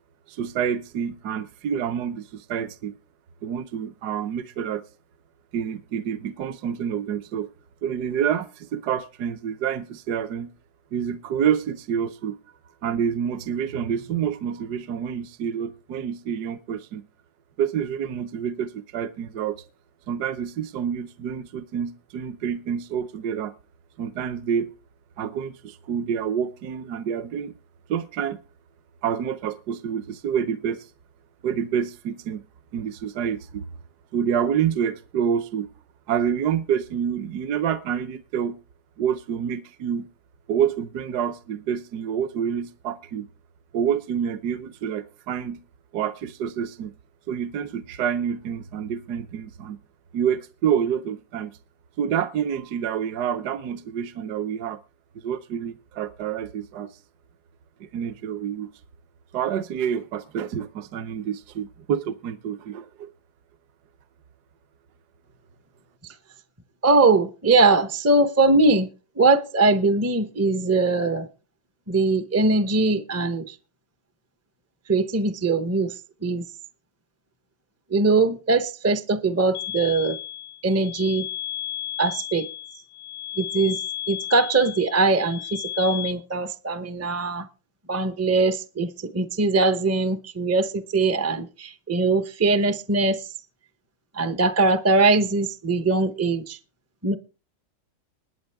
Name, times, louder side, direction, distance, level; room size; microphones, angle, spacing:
voice 1, 0.3-3.0 3.4-4.8 5.5-7.5 7.8-10.5 10.9-12.4 12.8-17.0 17.6-19.6 20.1-23.5 24.0-24.7 25.2-27.5 27.9-28.4 29.0-30.9 31.4-32.4 32.7-33.7 34.1-35.7 36.1-38.6 39.0-40.1 40.5-43.3 43.7-45.6 45.9-46.9 47.3-49.8 50.1-51.6 52.0-54.8 55.1-57.0 57.8-58.7 59.3-63.1, right 8 dB, 65° right, 1.3 m, -28 dB
voice 2, 66.8-68.9 69.2-71.3 71.9-73.5 74.9-75.9 76.2-76.4 77.9-80.2 80.6-81.2 82.0-82.5 83.4-83.8 84.1-87.5 87.9-93.2 94.2-96.6 97.0-97.1, right 3 dB, 25° right, 0.3 m, -21 dB
sound 1, 79.5-86.1, left 12 dB, 60° left, 0.7 m, -34 dB
21.0 x 7.6 x 3.5 m
omnidirectional pair, 2.0 m